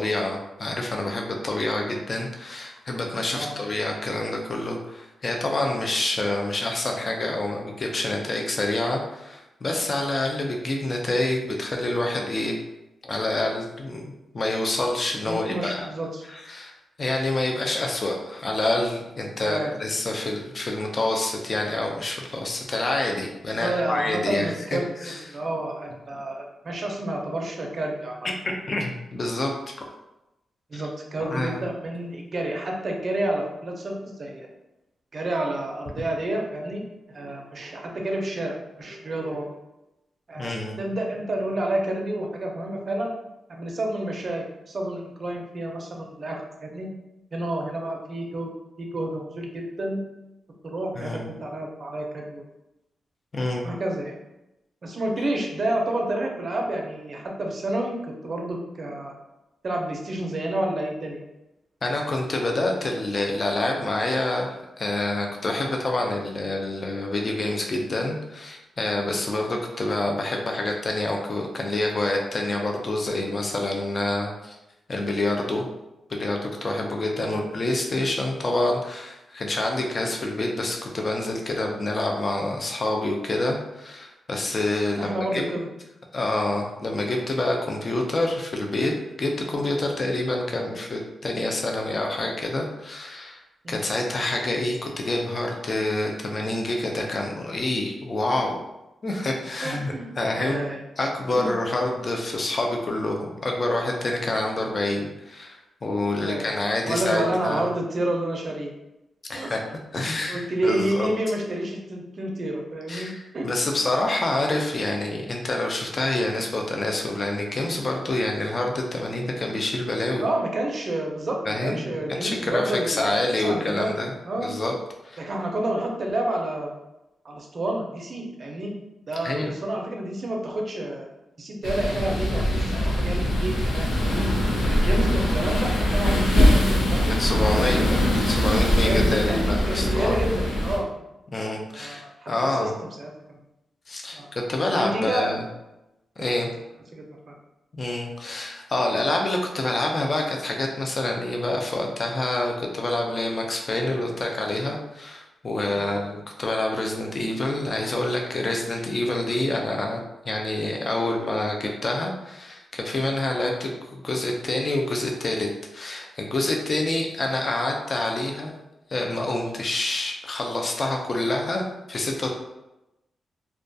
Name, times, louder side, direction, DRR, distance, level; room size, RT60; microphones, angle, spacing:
voice 1, 0.0-12.6 13.0-15.9 16.3-16.7 17.0-24.5 25.0-25.4 28.2-29.5 30.7-30.8 31.2-31.6 40.4-40.8 51.0-51.3 53.3-53.7 61.8-74.5 74.9-75.7 76.1-85.4 86.1-88.9 89.2-93.4 93.7-98.6 99.0-100.7 101.0-107.6 109.3-109.6 109.9-111.1 112.9-120.2 121.5-124.1 124.4-124.7 125.0-125.2 129.2-129.5 137.2-140.2 141.3-142.7 143.9-145.4 146.2-146.5 147.7-160.0 160.3-168.6 168.9-172.3, left 2 dB, 40° left, 1 dB, 0.3 m, -27 dB
voice 2, 15.3-16.2 19.4-19.7 23.6-28.2 30.7-34.5 35.1-36.8 37.1-39.5 40.3-40.5 40.8-43.1 43.5-46.9 47.3-48.5 48.8-50.0 50.6-52.4 53.6-54.1 54.8-59.2 59.6-61.2 77.2-77.4 85.0-85.7 93.6-93.8 99.6-100.8 101.3-101.5 106.2-106.5 106.8-108.7 109.3-109.5 110.0-113.5 120.2-123.9 124.2-124.6 125.2-126.7 127.2-128.7 129.1-131.1 131.4-134.3 134.7-137.7 138.7-139.4 139.7-140.9 141.8-143.1 144.1-144.3 144.7-145.3 146.2-146.3 146.9-147.3 155.7-156.0, right 1 dB, 45° right, 1 dB, 0.4 m, -29 dB
sound 1, 131.6-140.8, equal, 85° left, 0.5 m, -22 dB
2.2 x 2.2 x 2.6 m, 0.94 s
wide cardioid pair, 115°, 0 cm